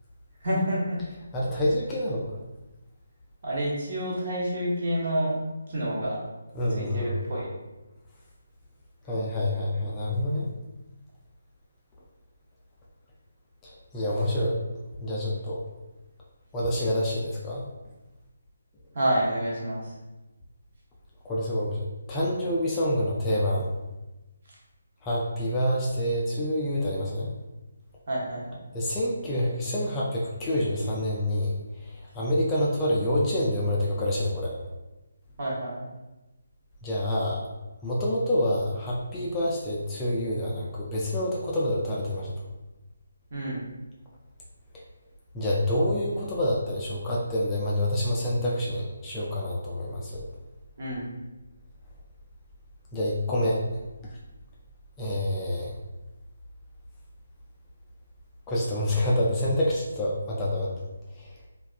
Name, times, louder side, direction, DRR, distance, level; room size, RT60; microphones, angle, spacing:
voice 1, 0.4-1.0 3.4-5.3 5.7-6.2 6.8-7.5 18.9-19.9 28.1-28.6 35.4-35.9 43.3-43.6 50.8-51.1, right 1 dB, 50° right, -5 dB, 1.0 m, -28 dB
voice 2, 1.3-2.2 6.5-7.2 9.0-10.5 13.6-14.5 15.0-15.6 16.5-17.7 21.2-23.7 25.0-27.3 28.7-31.6 31.8-34.5 36.8-37.4 37.8-42.3 45.3-50.2 52.9-53.6 55.0-55.7 58.5-60.7 61.2-61.3, left 1 dB, 15° left, -6 dB, 0.4 m, -27 dB
3.4 x 2.3 x 2.3 m, 1.1 s
figure-of-eight pair, 150°, 0 cm